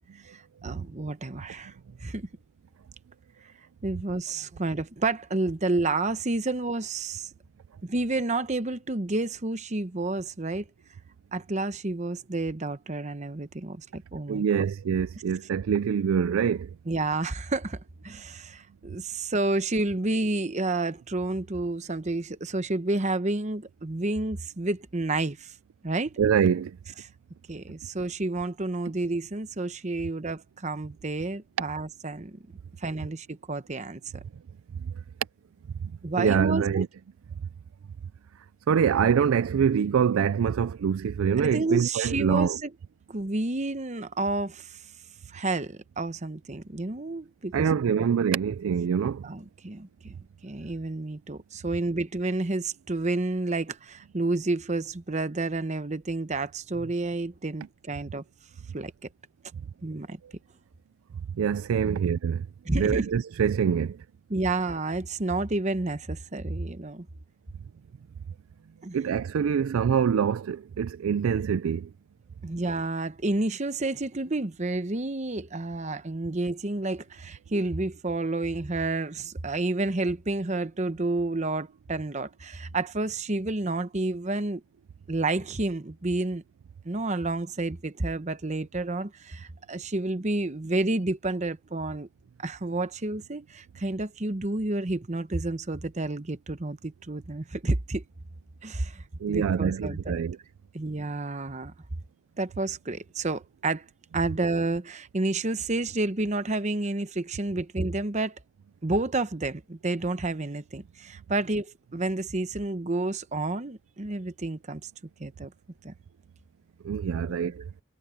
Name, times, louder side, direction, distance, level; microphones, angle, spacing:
voice 1, 0.2-1.7 2.0-2.3 3.8-7.3 7.8-10.7 11.3-14.4 16.9-25.5 25.8-26.2 27.5-32.4 32.8-34.0 36.0-36.8 41.4-42.7 43.1-44.8 45.3-47.7 49.2-49.9 50.4-58.2 58.7-58.9 59.8-60.2 61.8-62.0 62.7-63.1 64.3-67.1 68.8-69.0 72.4-84.6 85.1-86.4 86.8-92.1 92.4-98.0 98.6-100.2 100.7-101.7 102.4-103.9 104.1-108.4 108.8-114.9 115.2-115.5 115.8-115.9, right 2 dB, 30° right, 0.8 m, -30 dB
voice 2, 14.3-16.7 26.2-26.8 34.8-34.9 35.8-35.9 36.2-36.9 38.7-42.6 47.5-49.3 61.3-62.5 62.7-64.0 68.9-71.9 99.2-100.4 116.8-117.7, right 7 dB, 70° right, 0.3 m, -25 dB
head